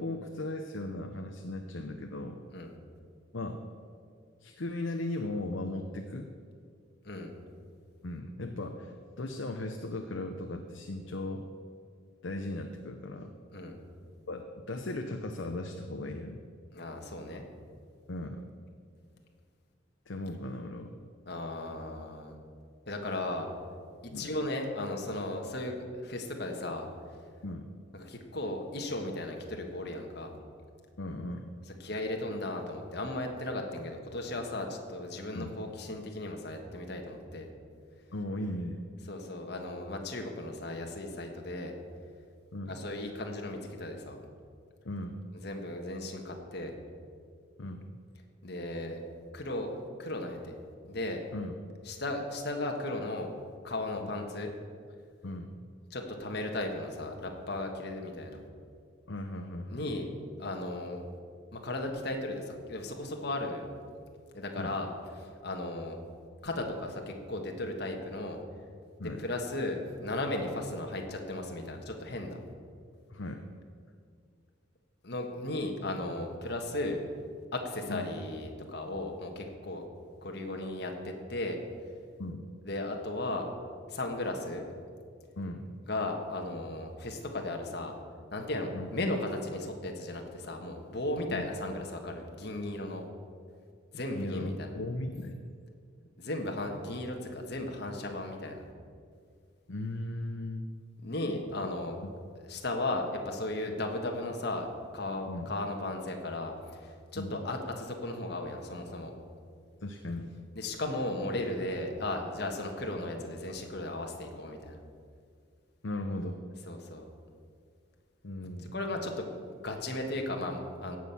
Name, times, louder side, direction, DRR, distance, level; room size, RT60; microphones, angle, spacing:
voice 1, 0.0-2.4 3.3-3.6 4.4-6.3 8.0-8.9 9.2-11.5 12.2-13.3 14.3-16.4 18.1-18.4 20.1-20.9 24.1-24.3 27.4-27.7 31.0-31.5 35.3-35.5 38.1-38.8 42.5-42.8 44.8-45.2 47.6-48.0 51.3-51.6 54.0-54.1 55.2-55.5 59.1-59.8 64.6-64.8 69.0-69.2 73.1-73.4 77.9-78.1 82.2-82.4 85.4-85.7 88.7-88.9 91.3-91.5 94.1-95.4 99.7-100.7 105.3-105.5 107.1-107.4 109.8-110.3 115.8-116.4 118.2-118.8, left 1 dB, 70° left, 4 dB, 0.8 m, -37 dB
voice 2, 16.7-17.4 21.3-22.3 22.9-23.5 24.0-26.9 27.9-30.3 31.8-37.5 39.1-41.7 42.7-44.2 45.4-46.7 48.4-49.0 49.3-50.5 50.9-51.2 51.9-53.3 53.6-54.5 55.9-58.4 59.7-60.1 60.4-61.0 61.5-63.7 64.3-64.9 65.2-66.0 66.4-68.4 69.0-72.4 75.0-77.0 77.5-79.9 80.2-81.6 82.6-83.5 83.9-84.6 85.9-87.9 88.3-93.0 93.9-94.7 96.2-98.6 101.0-102.0 102.5-104.7 104.9-106.5 106.8-109.1 110.5-114.8 116.7-117.1 118.7-119.3 119.6-121.0, left 2 dB, 55° left, 3 dB, 1.6 m, -36 dB
16.5 x 6.3 x 7.1 m, 2.2 s
head